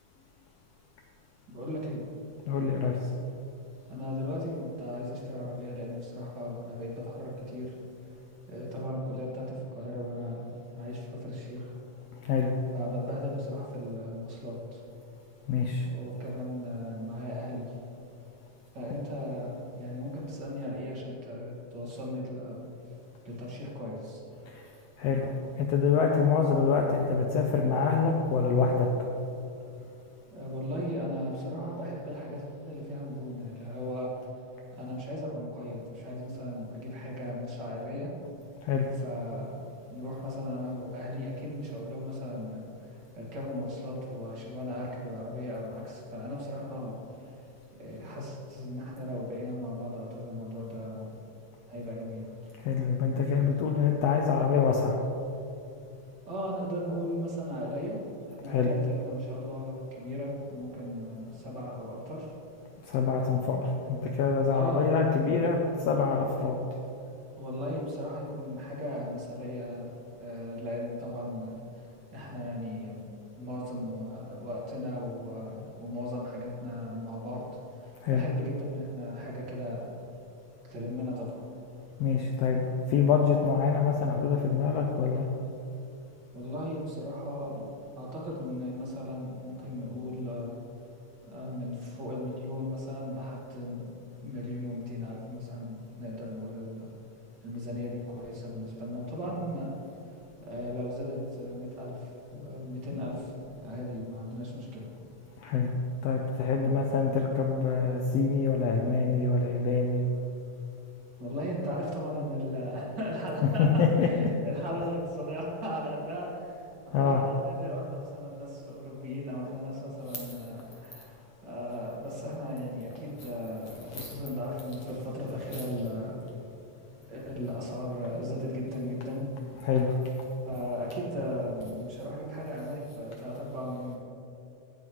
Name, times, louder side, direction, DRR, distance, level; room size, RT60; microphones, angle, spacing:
voice 1, 1.5-2.0 3.9-7.7 8.5-11.7 12.7-14.8 15.8-17.7 18.7-22.6 23.2-24.2 30.3-34.3 34.7-38.1 39.0-39.6 39.9-46.9 47.8-51.1 51.7-52.2 56.3-62.3 64.5-64.9 67.4-69.9 70.2-73.0 73.4-77.4 77.8-79.9 80.6-81.4 86.3-87.7 88.0-90.5 91.2-93.9 94.2-96.9 97.4-99.7 100.4-104.8 111.2-126.2 127.1-129.2 130.5-134.0, left 1 dB, 40° right, -4 dB, 2.2 m, -37 dB
voice 2, 2.5-3.0 12.2-12.5 15.5-15.9 24.5-24.6 25.0-28.9 38.6-38.9 52.6-55.0 58.5-58.7 62.9-63.6 63.9-66.6 78.0-78.3 82.0-82.6 82.9-85.3 102.9-103.0 105.4-105.7 106.0-110.0 113.4-114.3 116.9-117.2 123.2-123.3 123.7-124.1 125.5-125.6 129.5-129.9, left 5 dB, 90° left, 1 dB, 1.4 m, -26 dB
15.5 x 7.4 x 3.1 m, 2.7 s
omnidirectional pair, 3.6 m